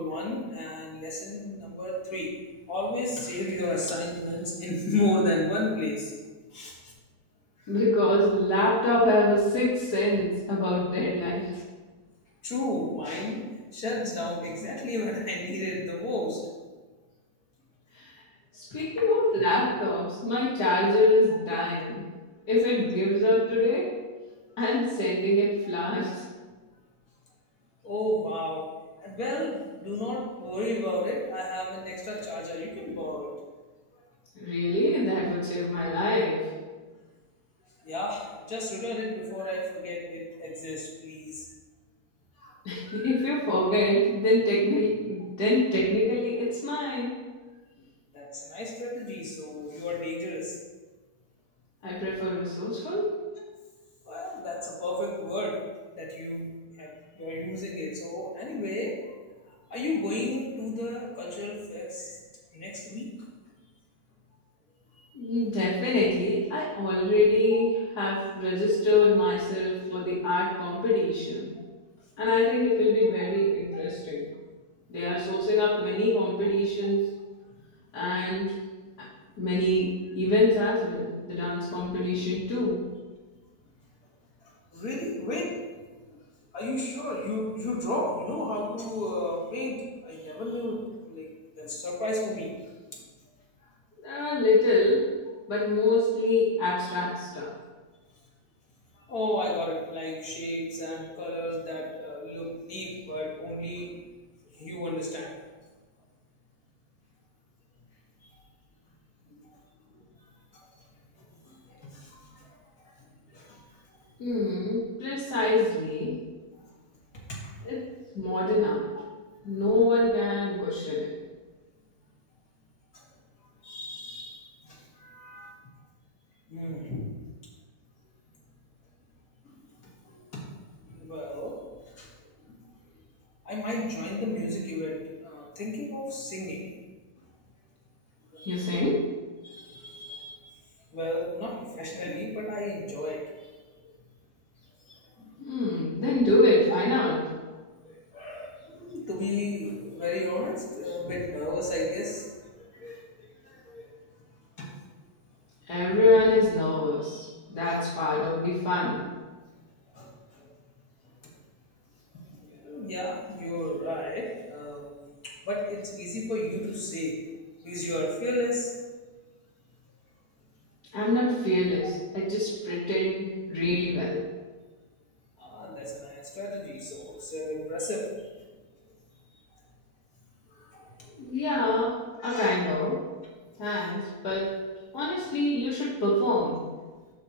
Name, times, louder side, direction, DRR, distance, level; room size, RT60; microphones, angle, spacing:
voice 1, 0.0-2.3 2.7-6.1 6.5-6.9 12.4-13.4 13.7-16.4 22.8-22.9 27.8-28.7 29.0-33.3 37.8-41.4 42.4-42.5 42.9-43.3 48.1-50.6 54.1-55.6 55.9-56.5 56.8-58.9 59.7-62.2 62.5-63.1 67.5-67.6 73.7-73.8 84.7-85.5 86.5-89.8 90.0-90.8 91.1-91.3 91.6-92.5 99.1-104.0 104.6-105.3 111.5-112.4 113.3-113.6 117.4-117.5 123.6-125.6 126.5-127.0 130.1-130.2 130.9-131.5 132.0-132.1 132.5-132.6 133.5-136.7 138.3-138.8 139.4-140.4 140.9-143.5 144.9-145.3 147.8-152.3 152.7-153.0 153.4-153.9 154.6-154.7 157.6-157.9 159.9-160.1 160.4-160.5 162.4-165.1 165.4-167.1 167.6-168.7 175.4-178.0 180.7-180.8 182.2-182.6, left 1 dB, 65° left, -4 dB, 2.2 m, -33 dB
voice 2, 7.7-11.6 17.9-18.1 18.5-22.1 22.5-23.9 24.6-26.3 34.4-36.5 42.7-47.2 51.8-53.2 65.1-71.5 72.2-74.3 74.9-77.1 77.9-78.5 79.4-82.8 94.0-95.1 95.5-97.5 114.2-116.2 117.6-117.8 118.1-118.9 119.4-121.1 126.9-127.0 138.5-139.1 145.4-147.2 155.7-159.0 170.9-174.3 181.1-183.0 183.6-184.6 184.9-186.6, left 1 dB, 85° left, -9 dB, 2.1 m, -25 dB
11.0 x 4.1 x 4.2 m, 1.3 s
omnidirectional pair, 1.7 m